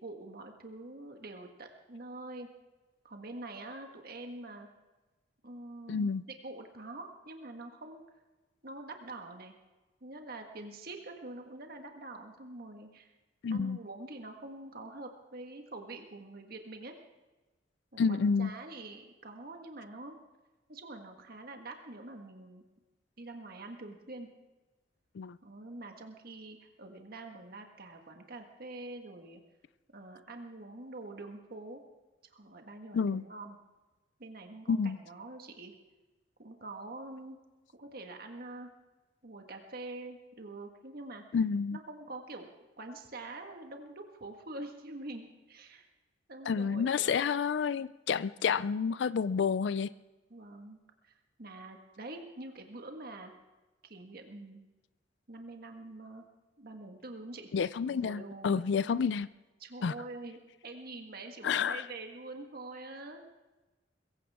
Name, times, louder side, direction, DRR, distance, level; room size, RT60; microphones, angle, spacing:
voice 1, 0.0-2.5 3.0-4.7 5.4-8.0 8.6-9.5 10.0-13.1 13.5-17.0 17.9-20.2 20.7-22.6 23.2-24.3 25.4-29.4 29.9-31.8 32.3-33.6 34.2-35.7 36.4-37.4 37.7-38.7 39.2-41.2 41.7-45.9 46.3-47.2 50.3-50.8 51.0-51.1 51.4-53.3 53.8-54.6 55.3-56.2 56.6-57.5 57.9-58.6 59.6-63.3, right 2 dB, 55° right, 4 dB, 1.6 m, -45 dB
voice 2, 5.9-6.2 13.4-13.8 18.0-18.5 25.2-25.4 32.9-33.2 34.7-35.0 41.3-41.8 46.5-49.9 57.5-59.3 59.8-59.9 61.4-61.8, left 6 dB, 70° left, 17 dB, 0.4 m, -29 dB
22.0 x 15.5 x 3.6 m, 1.2 s
head